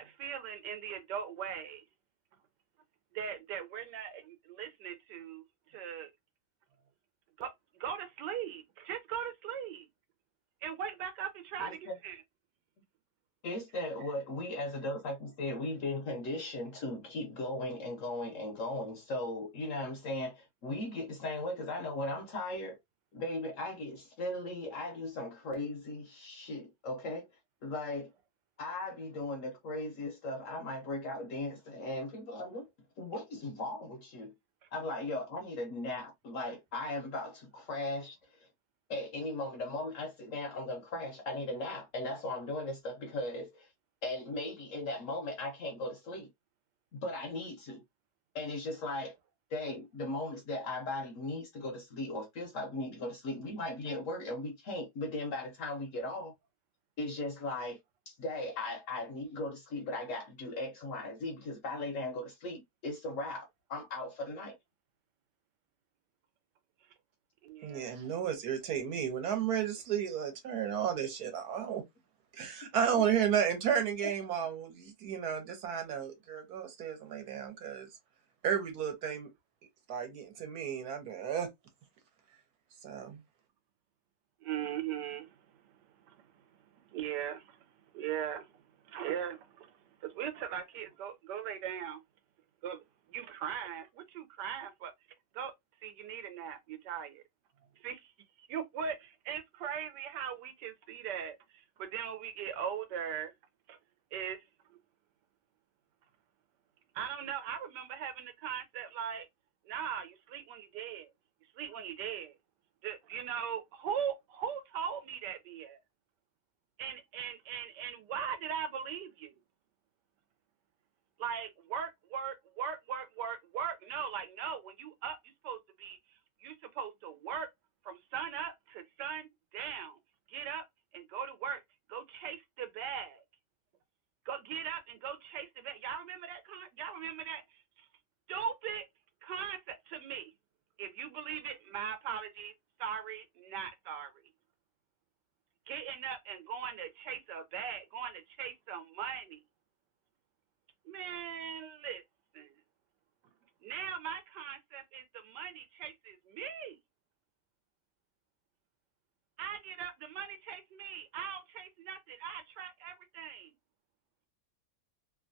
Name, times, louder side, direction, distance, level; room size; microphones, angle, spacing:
voice 1, 0.0-1.8 3.1-5.4 5.7-6.1 7.4-7.5 7.8-9.9 10.6-12.2 67.4-68.0 84.4-85.4 86.1-86.3 86.9-87.6 87.9-92.0 92.6-94.9 95.3-95.5 95.8-97.2 97.8-98.1 98.4-103.3 103.7-103.8 104.1-104.4 104.7-104.8 106.9-109.3 109.6-111.1 111.5-112.4 112.8-115.8 116.8-119.4 121.2-125.2 125.4-126.0 126.4-127.5 127.8-130.0 130.3-130.6 130.9-131.6 131.9-133.2 134.3-137.6 138.3-138.9 139.2-140.3 140.8-142.5 142.8-144.2 145.7-149.4 150.8-152.0 152.3-152.5 153.6-156.8 159.4-163.5, right 8 dB, 85° right, 1.3 m, -40 dB
voice 2, 11.6-11.9 13.4-22.8 23.1-27.3 27.6-28.1 28.6-32.7 33.0-34.3 34.7-38.2 38.9-43.7 44.0-46.3 46.9-47.8 48.3-49.1 49.5-56.3 57.0-57.8 58.1-64.6, left 2 dB, 65° left, 0.8 m, -38 dB
voice 3, 67.6-71.8 72.3-77.9 78.4-79.3 79.9-81.5 82.8-83.2, right 8 dB, 70° right, 1.3 m, -33 dB
3.0 x 2.2 x 2.5 m
omnidirectional pair, 1.8 m